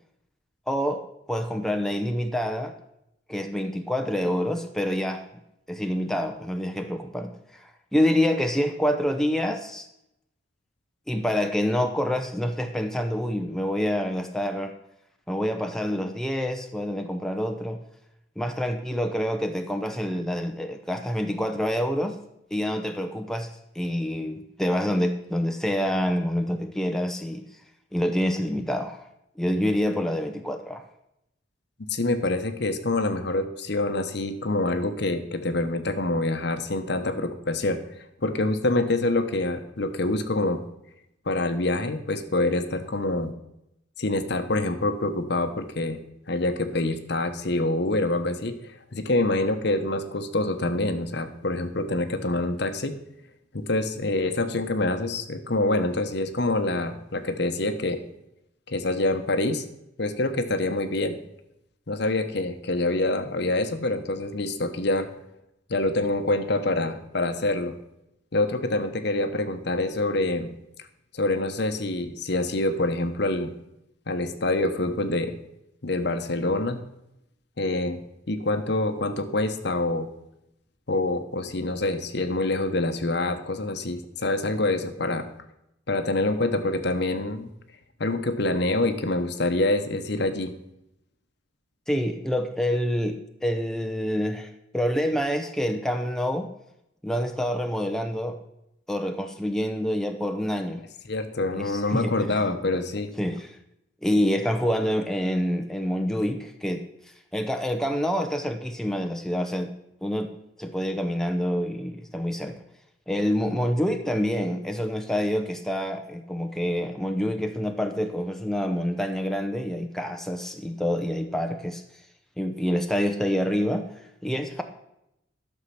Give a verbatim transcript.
O puedes comprar la ilimitada, que es veinticuatro euros, pero ya es ilimitado, pues no tienes que preocuparte. Yo diría que si es cuatro días y para que no corras, no estés pensando, uy, me voy a gastar, me voy a pasar de los diez, voy a tener que comprar otro. Más tranquilo creo que te compras el, la del- eh, gastas veinticuatro euros y ya no te preocupas y te vas donde, donde sea, en el momento que quieras y, y lo tienes ilimitado. Yo, yo iría por la de veinticuatro. Sí, me parece que es como la mejor opción, así como algo que, que te permita como viajar sin tanta preocupación, porque justamente eso es lo que, lo que busco como para el viaje, pues poder estar como sin estar, por ejemplo, preocupado porque haya que pedir taxi o Uber o algo así. Así que me imagino que es más costoso también, o sea, por ejemplo, tener que tomar un taxi. Entonces, eh, esa opción que me haces es como, bueno, entonces si es como la, la que te decía que, que es allá en París, pues creo que estaría muy bien. No sabía que, que allá había, había eso, pero entonces listo, aquí ya, ya lo tengo en cuenta para, para hacerlo. Lo otro que también te quería preguntar es sobre, sobre no sé si, si has ido, por ejemplo, al, al estadio de fútbol de, del Barcelona, eh, y cuánto, cuánto cuesta o, o, o si no sé, si es muy lejos de la ciudad, cosas así. ¿Sabes algo de eso para, para tenerlo en cuenta? Porque también algo que planeo y que me gustaría es, es ir allí. Sí, lo, el, el problema es que el Camp Nou lo han estado remodelando o reconstruyendo ya por un año. Es cierto, Y no, no me sí, acordaba, pero sí. sí. Y están jugando en, en, en Montjuic, que el, Ca- el Camp Nou está cerquísima de la ciudad, o sea, uno se puede ir caminando y está muy cerca. El Mo- Montjuic también, es un estadio que está eh, como que Montjuic es una parte, como es una montaña grande y hay casas y todo, y hay parques, y, y el estadio está ahí arriba, y es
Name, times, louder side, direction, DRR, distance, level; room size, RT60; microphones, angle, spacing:
voice 1, 0.7-2.7 3.3-5.3 5.7-9.9 11.1-14.7 15.3-17.8 18.4-22.2 22.5-23.5 23.7-27.4 27.9-29.1 29.4-30.8 91.9-96.5 97.0-98.4 98.9-100.8 101.5-102.4 102.7-102.8 103.2-103.5 104.0-106.8 107.3-109.7 110.0-110.3 110.6-112.6 113.1-121.8 122.4-123.9 124.2-124.6, equal, ahead, 5 dB, 0.6 m, -27 dB
voice 2, 31.9-40.6 41.3-43.3 44.0-46.0 46.3-53.0 53.5-58.0 58.7-59.6 60.0-61.2 61.9-65.1 65.7-67.7 68.3-70.5 71.1-73.5 74.1-75.3 75.8-76.8 77.6-78.0 78.3-80.1 80.9-85.3 85.9-87.5 88.0-90.5 101.1-103.1, left 2 dB, 60° left, 9 dB, 1.0 m, -26 dB
11.5 x 6.6 x 5.8 m, 0.82 s
head